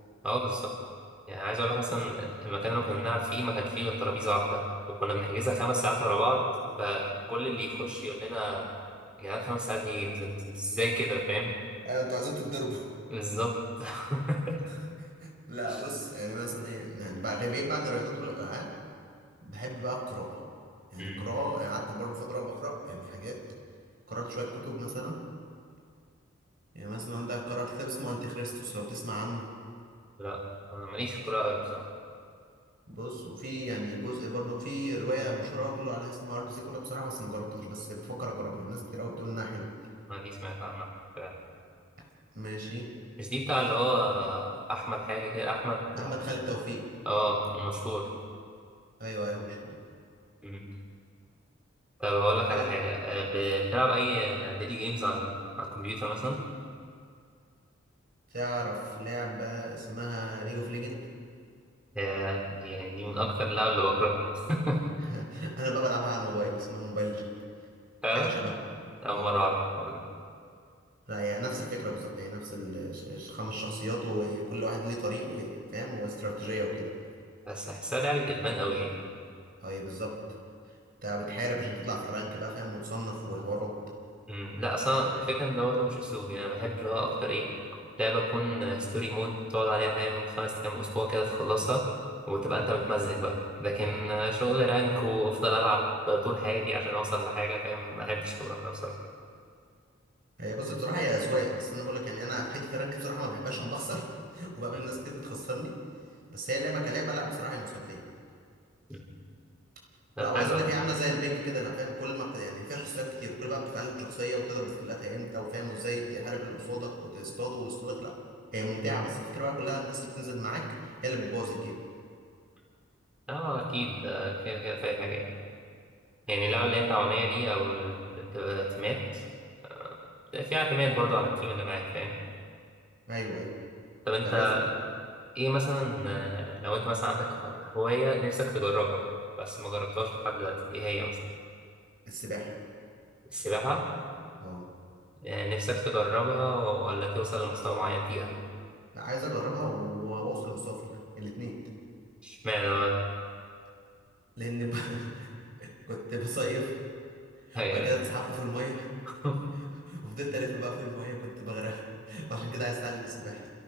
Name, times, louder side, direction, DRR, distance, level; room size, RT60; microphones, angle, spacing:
voice 1, 0.2-0.7 1.3-4.6 5.0-6.4 6.8-8.7 9.2-11.5 13.1-13.5 13.8-14.7 15.7-15.8 21.0-21.2 30.2-30.4 30.7-31.8 40.1-40.9 41.2-41.3 43.2-46.2 47.1-48.1 50.4-50.7 52.0-56.4 62.0-64.1 64.5-64.8 68.0-68.3 69.0-70.0 77.5-79.0 84.3-87.5 88.0-91.8 92.3-98.9 108.9-109.0 110.2-110.6 123.3-125.3 126.3-129.2 129.8-129.9 130.3-132.1 134.0-134.6 135.4-139.0 139.4-141.1 143.3-143.8 145.2-148.3 152.2-152.9 157.5-157.9 159.1-159.4, equal, 5° right, -3 dB, 5.2 m, -30 dB
voice 2, 11.9-12.9 15.0-18.7 19.4-20.4 20.9-23.4 24.1-25.2 26.7-29.5 32.9-39.7 42.3-43.0 45.9-46.9 49.0-49.8 52.5-52.7 58.3-61.1 65.1-67.3 68.1-68.6 69.1-69.3 71.1-76.9 79.6-80.2 81.0-83.8 100.4-105.8 106.3-108.0 110.2-118.2 118.5-121.8 133.1-133.6 134.2-134.6 142.1-142.5 144.4-144.7 148.9-151.6 154.4-155.3 155.6-156.7 157.5-158.9 159.9-163.5, right 1 dB, 50° right, 1 dB, 5.3 m, -34 dB
29.0 x 28.5 x 6.2 m, 2.1 s
head